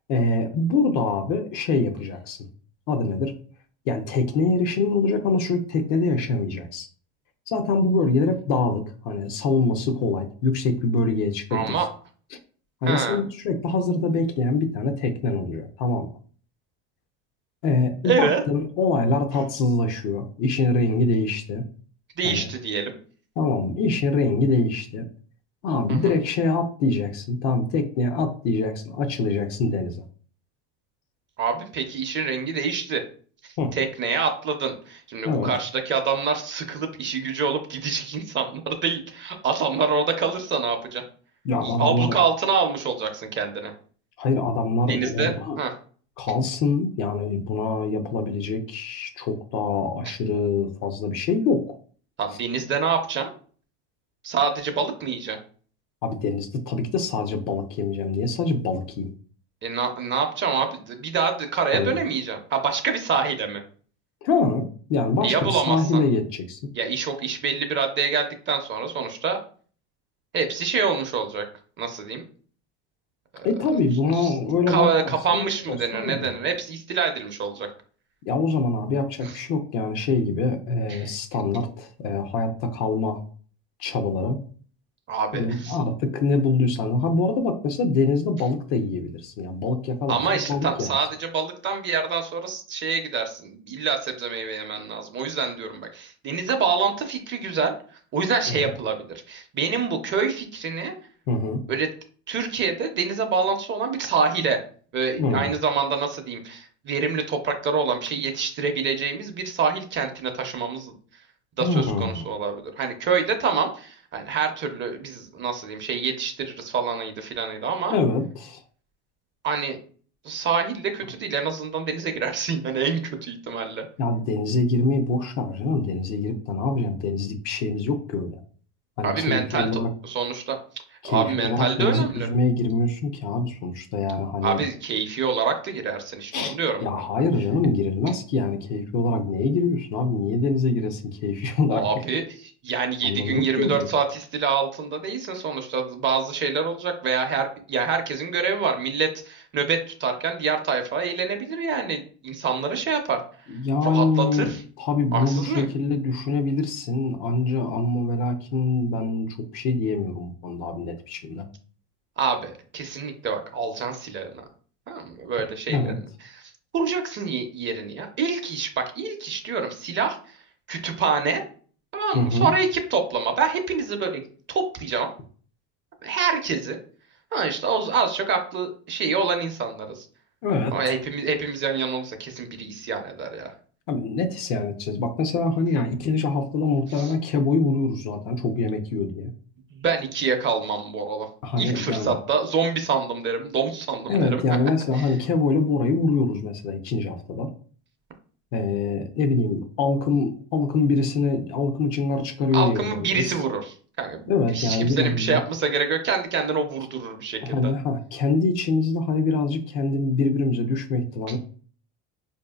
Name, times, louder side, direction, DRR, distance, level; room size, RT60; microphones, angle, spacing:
voice 1, 0.1-2.4 2.9-3.3 3.9-6.9 7.5-11.8 12.8-16.1 17.6-21.6 22.2-22.5 23.4-25.0 25.6-30.0 33.6-33.7 35.2-35.5 41.4-42.2 44.2-45.6 46.2-51.7 56.0-59.1 61.7-62.0 64.2-66.7 73.4-76.3 78.3-83.2 83.8-84.4 85.3-90.9 98.5-98.7 101.3-101.6 105.2-105.5 111.6-112.3 117.9-118.6 124.0-128.4 129.0-129.9 131.0-134.6 136.3-141.8 143.0-143.9 153.5-154.5 154.8-161.5 165.7-166.0 172.1-172.5 180.4-180.9 183.9-189.3 191.4-192.2 194.1-197.5 198.5-203.3 204.3-205.4 207.4-211.4, left 3 dB, 65° left, 6 dB, 0.7 m, -24 dB
voice 2, 11.5-11.9 12.9-13.2 18.0-18.4 22.2-22.9 25.9-26.1 31.4-33.0 33.4-41.0 41.6-43.7 44.9-45.7 50.1-50.2 52.2-53.3 54.2-55.4 59.6-63.6 65.2-66.0 66.7-69.4 70.3-71.4 71.8-72.2 73.4-73.5 74.2-74.3 74.7-77.7 79.2-79.3 80.9-81.1 85.1-85.8 90.1-91.1 91.3-97.7 98.1-100.9 101.7-101.9 102.3-104.6 104.9-110.9 111.6-117.9 119.4-119.8 120.2-123.9 129.0-129.7 130.0-130.6 131.0-132.3 134.4-137.0 141.7-142.2 142.6-153.2 153.8-154.6 155.1-155.7 162.2-164.3 164.9-165.9 166.3-166.4 166.7-170.2 170.7-171.4 171.9-174.2 174.5-175.1 176.0-176.8 177.3-180.1 180.7-183.5 187.0-187.1 189.7-191.3 191.6-194.4 194.9-195.1 202.5-207.7, right 5 dB, 35° right, 6 dB, 0.6 m, -26 dB
4.6 x 2.7 x 2.3 m, 0.43 s
supercardioid pair, 115°, 34 cm